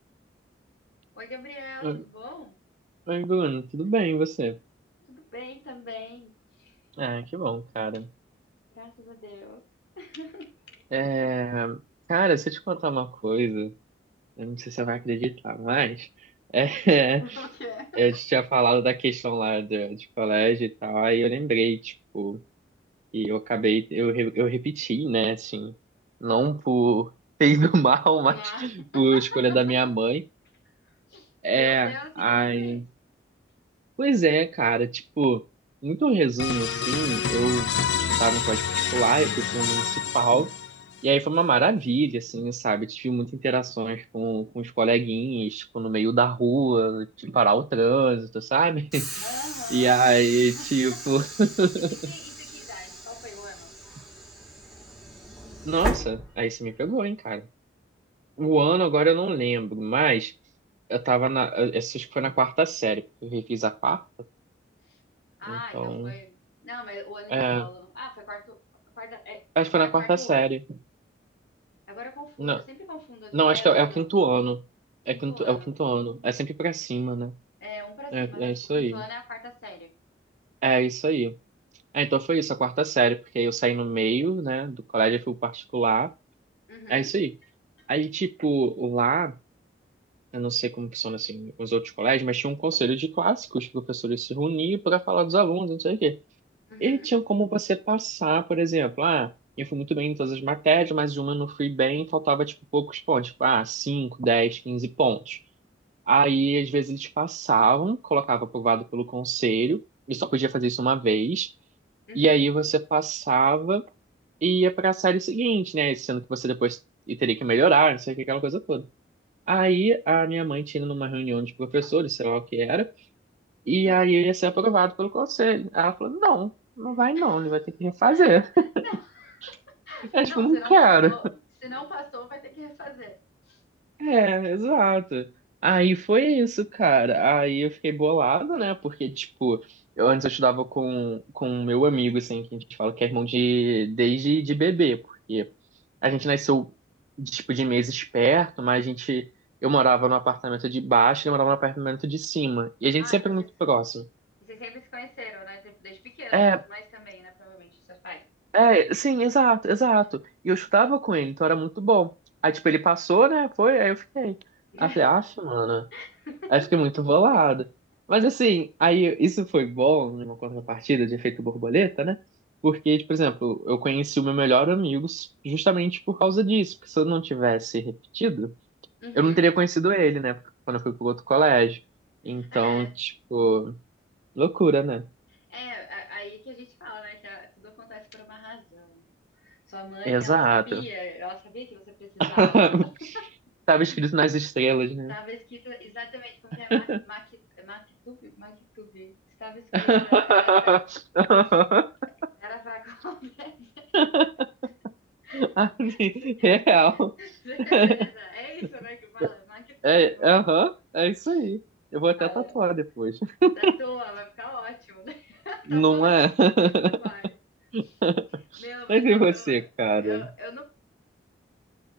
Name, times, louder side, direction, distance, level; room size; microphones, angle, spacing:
voice 1, 1.1-2.6 5.1-6.3 6.6-6.7 8.7-9.6 10.0-10.5 16.8-18.0 28.3-29.9 31.1-32.8 49.2-49.9 50.5-51.2 51.9-53.7 65.4-68.6 69.0-70.5 71.9-74.0 75.1-75.7 77.6-79.9 86.7-87.1 87.8-87.9 96.7-97.1 112.1-112.4 123.8-124.1 127.1-127.5 128.1-128.3 128.8-129.6 129.9-131.3 131.6-133.2 133.5-133.6 153.0-153.5 154.4-158.2 164.7-165.1 165.9-166.7 179.0-179.4 182.3-182.9 185.5-189.1 189.4-192.9 193.1-193.3 193.9-194.0 195.1-200.8 202.4-203.9 205.2-206.8 207.2-209.6 209.9-210.4 211.2-211.4 212.2-212.6 213.6-216.1 216.6-217.4 217.8-218.0 218.6-220.6, left 2 dB, 65° left, 2.4 m, -40 dB
voice 2, 3.1-4.6 7.0-8.1 10.9-11.8 12.1-13.7 14.4-16.1 16.5-17.2 18.0-22.4 23.1-25.7 26.2-27.1 27.4-30.2 31.4-31.9 32.2-32.8 34.0-35.4 35.8-40.5 41.0-49.2 49.7-52.1 55.7-57.4 58.4-60.3 60.9-64.0 65.5-66.1 67.3-67.6 69.6-70.6 72.4-72.6 73.3-74.6 75.1-77.4 78.1-79.0 80.6-81.3 81.9-86.1 86.9-87.3 87.9-89.3 90.3-96.2 96.8-99.3 99.6-105.4 106.1-109.8 110.1-111.5 112.2-113.8 114.4-116.8 117.1-118.9 119.5-122.9 123.7-126.5 126.8-128.8 130.1-131.1 134.0-135.3 135.6-139.6 140.0-145.0 145.3-145.5 146.0-146.7 147.2-149.3 149.6-154.0 156.3-156.6 158.5-162.1 162.4-164.4 164.8-165.9 166.5-167.6 168.1-172.2 172.6-178.5 179.2-180.4 180.7-181.8 182.3-183.8 184.4-185.1 190.1-190.8 192.2-192.8 193.7-195.1 196.7-197.0 199.7-200.8 201.2-201.9 203.9-204.5 205.3-207.1 207.7-208.0 209.2-209.3 209.8-211.6 211.9-213.8 215.7-217.0 217.7-218.6 218.9-220.2, right 4 dB, 40° right, 0.4 m, -23 dB
sound 1, 36.4-41.0, left 8 dB, 85° left, 0.5 m, -27 dB
Train / Sliding door, 48.9-56.9, right 1 dB, ahead, 1.7 m, -37 dB
10.5 x 4.9 x 4.3 m
head